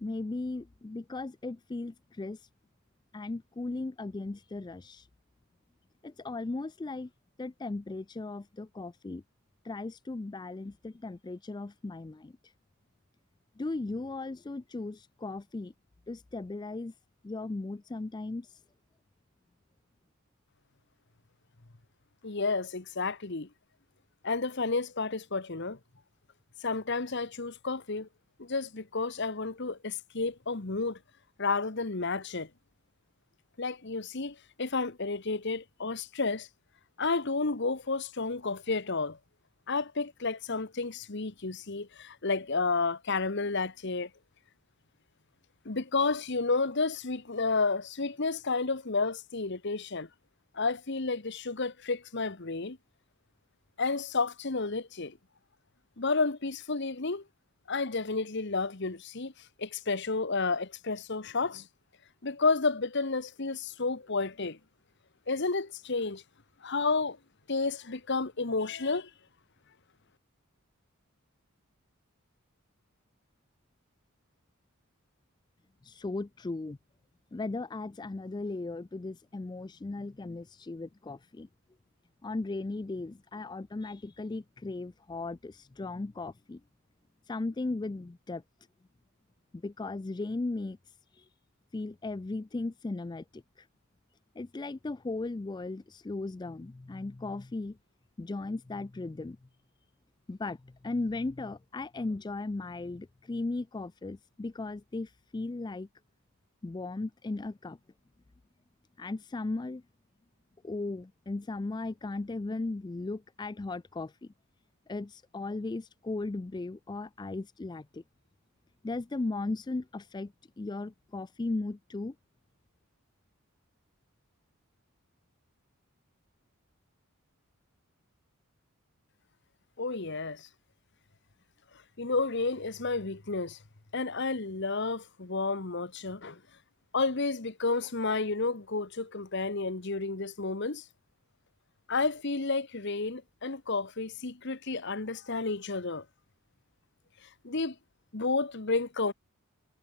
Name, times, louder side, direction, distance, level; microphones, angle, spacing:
voice 1, 0.0-2.5 3.1-5.1 6.0-7.1 7.4-9.2 9.6-12.5 13.6-15.7 16.1-16.9 17.2-18.6 75.8-76.8 77.3-81.5 82.2-86.6 87.3-88.4 89.5-91.3 91.7-93.7 94.4-97.8 98.2-99.4 100.3-105.9 106.6-107.8 109.0-109.8 110.6-114.1 114.9-118.0 118.8-122.1, left 2 dB, 20° left, 0.3 m, -37 dB
voice 2, 22.2-23.5 24.2-25.8 26.6-28.1 28.4-31.0 31.4-32.5 33.6-36.5 37.0-39.2 39.7-44.1 45.6-50.1 50.5-52.8 53.8-55.2 56.0-57.2 57.7-59.3 59.6-61.7 62.2-64.6 65.3-66.2 66.6-67.2 67.5-69.1 129.8-130.5 132.0-133.6 133.9-136.4 136.9-140.8 141.9-146.0 147.4-147.7 148.1-149.1, left 3 dB, 55° left, 1.3 m, -31 dB
head